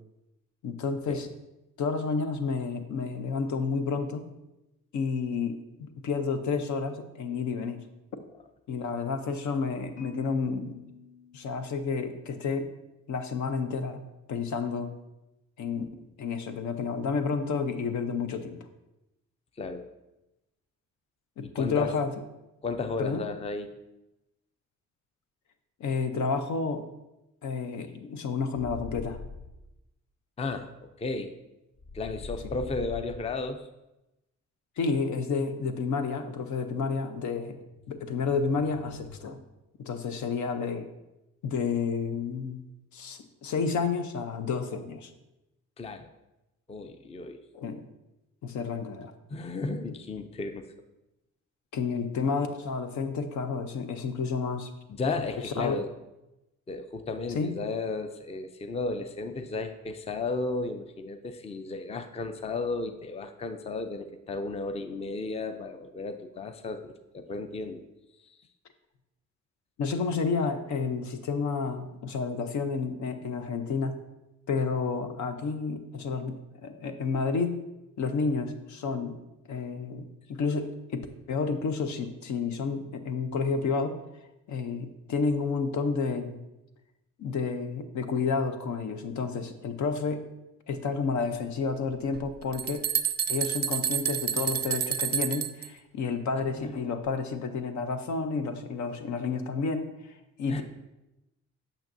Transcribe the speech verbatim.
Entonces, todas las mañanas me, me levanto muy pronto y pierdo tres horas en ir y venir. Y la verdad eso me, me tiene un... O sea, hace que, que esté la semana entera pensando en, en eso, que tengo que levantarme pronto y que pierdo mucho tiempo. Claro. ¿Y ¿Tú cuántas, trabajas? cuántas horas ¿Perdón? das ahí? Eh, trabajo eh, sobre una jornada completa. Ah, ok. Claro, y sos profe Sí. de varios grados. Sí, es de, de primaria, profe de primaria, de, de primero de primaria a sexto. Entonces sería de, de seis años a doce años. Claro. Uy, uy. Bien, ese rango de edad. Qué intenso. Que en el tema de los adolescentes, claro, es, es incluso más Ya, es que pesado. claro, eh, justamente, ¿Sí? ya eh, siendo adolescente ya es pesado. Imagínate si llegás cansado y te vas cansado y tenés que estar una hora y media para volver a tu casa, te reentiendo. No sé cómo sería el sistema, o sea, la educación en, en- en Argentina, pero aquí, o sea, los- eh, en Madrid, los niños son, eh, incluso, y peor incluso si, si son en un colegio privado, eh, tienen un montón de, de, de cuidados con ellos. Entonces, el profe está como a la defensiva todo el tiempo porque ellos son conscientes de todos los derechos que tienen y, el padre, sie- y los padres siempre tienen la razón y los, y los, y los niños también. Y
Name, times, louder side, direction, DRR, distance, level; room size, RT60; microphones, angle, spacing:
voice 1, 0.6-1.3 1.8-4.3 4.9-7.8 8.7-10.8 11.3-12.7 13.1-14.9 15.6-15.9 16.2-18.6 21.4-22.1 23.0-23.2 25.8-26.9 27.4-29.2 34.8-37.6 37.9-39.4 39.8-40.9 41.4-42.6 42.9-45.1 47.5-47.8 48.4-49.1 51.7-54.7 55.4-55.8 57.3-57.5 69.8-74.0 74.5-77.6 78.0-79.2 79.5-84.0 84.5-86.4 87.2-90.3 90.7-92.9 93.3-99.9 100.4-100.6, left 5 dB, 70° left, 8 dB, 0.8 m, -30 dB
Marimba xylophone, 10.0-12.2, left 6 dB, 40° left, 2.6 m, -49 dB
voice 2, 19.6-19.9 21.4-21.9 22.6-23.7 30.4-30.7 31.0-31.3 31.9-33.6 45.8-46.1 46.7-47.4 49.3-50.7 54.9-55.9 56.7-67.8 68.2-68.3 96.4-96.7 100.5-100.6, left 3 dB, 20° left, 8 dB, 0.5 m, -34 dB
sound 1, 28.5-29.6 31.8-33.4 37.5-39.2, left 4 dB, 55° left, 1.7 m, -43 dB
sound 2, 92.1-95.7, right 8 dB, 35° right, 0.4 m, -29 dB
8.6 x 6.6 x 2.6 m, 0.96 s
cardioid pair, 90°, 30 cm